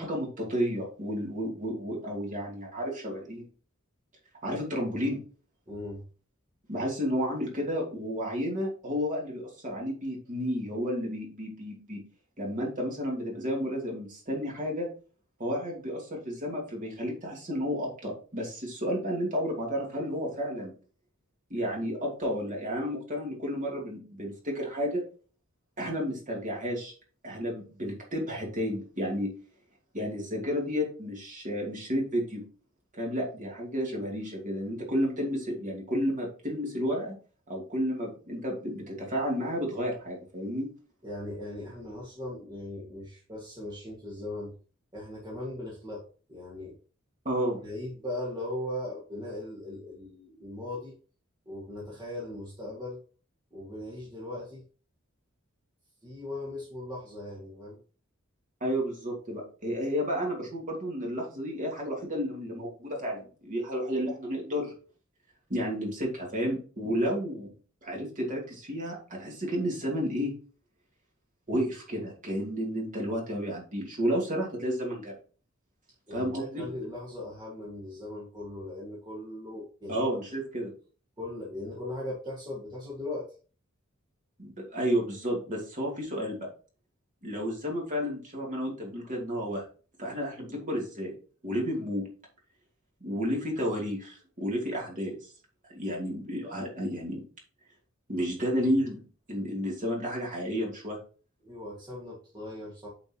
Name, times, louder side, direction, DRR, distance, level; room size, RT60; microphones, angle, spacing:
voice 1, 0.0-3.5 4.4-5.2 6.7-12.0 12.4-14.9 15.4-20.7 21.5-25.0 25.8-26.9 27.2-29.3 29.9-32.4 33.0-37.1 37.5-40.7 47.2-47.6 58.6-64.7 65.5-67.5 67.8-70.3 71.5-75.2 76.1-76.7 79.9-80.7 84.4-86.4 87.2-89.6 90.0-91.1 91.4-92.1 93.0-95.3 95.7-97.2 98.1-99.0 99.3-101.0, equal, 40° right, -2 dB, 2.9 m, -31 dB
voice 2, 5.7-6.0 41.0-44.5 44.9-46.0 46.3-46.8 47.6-50.9 51.5-53.0 53.5-54.6 56.0-57.8 76.1-80.0 81.2-83.3 101.4-102.9, left 1 dB, 20° right, -5 dB, 2.0 m, -39 dB
9.5 x 5.2 x 3.0 m, 0.39 s
head